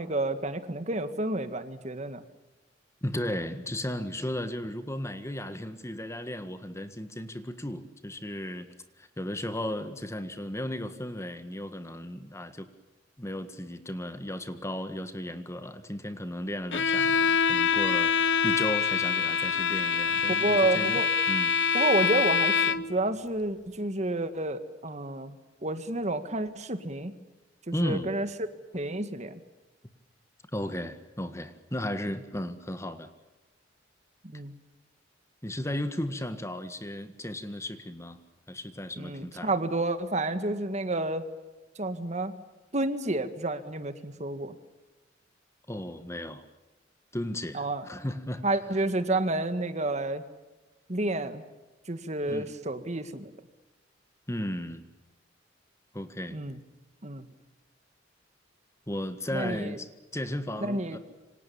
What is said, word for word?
那个感觉可能更有氛围吧？你觉得呢？嗯对，就像你说的，就是如果买一个哑铃自己在家练，我很担心坚持不住。就是有的时候，就像你说的，没有那个氛围，你有可能啊就没有自己这么要求高、要求严格了。今天可能练了两下，可能过了一周才想起来再去练一练。但不是如果去健身，过不过嗯不过我觉得我还行，主要是就是嗯、呃我是那种看视频，就是跟着嗯视频一起练。，OK OK，那还是嗯很好的。嗯你是在 YouTube 上找一些健身的视频吗？还是在什么平嗯，差不台？多，反正就是那个叫什么蹲姐，不知道你有没有听说过？哦，没有，蹲姐。啊，她就是专门那个练，就是嗯手臂什么的。嗯，OK。嗯嗯，我在那你健身房，那你呃，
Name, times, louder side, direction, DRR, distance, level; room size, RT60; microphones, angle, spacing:
voice 1, 0.0-2.2 20.3-21.1 21.7-27.1 27.7-28.3 28.7-29.4 34.2-34.5 39.0-41.2 41.8-42.3 42.7-44.6 47.5-47.8 48.4-50.2 50.9-51.4 51.9-53.3 56.3-56.6 57.0-57.3 59.3-59.8 60.6-61.0, right 2 dB, 40° right, 10 dB, 1.8 m, -30 dB
voice 2, 3.0-8.7 9.0-12.7 13.2-21.0 21.3-21.5 27.7-28.1 30.5-33.1 35.4-38.2 38.5-39.5 45.7-46.4 47.1-48.4 52.3-52.5 54.3-54.9 55.9-56.4 58.9-61.0, left 1 dB, 15° left, 10 dB, 1.6 m, -35 dB
Bowed string instrument, 16.7-23.0, left 6 dB, 70° left, 1.2 m, -25 dB
27.5 x 25.5 x 7.1 m, 1.1 s
head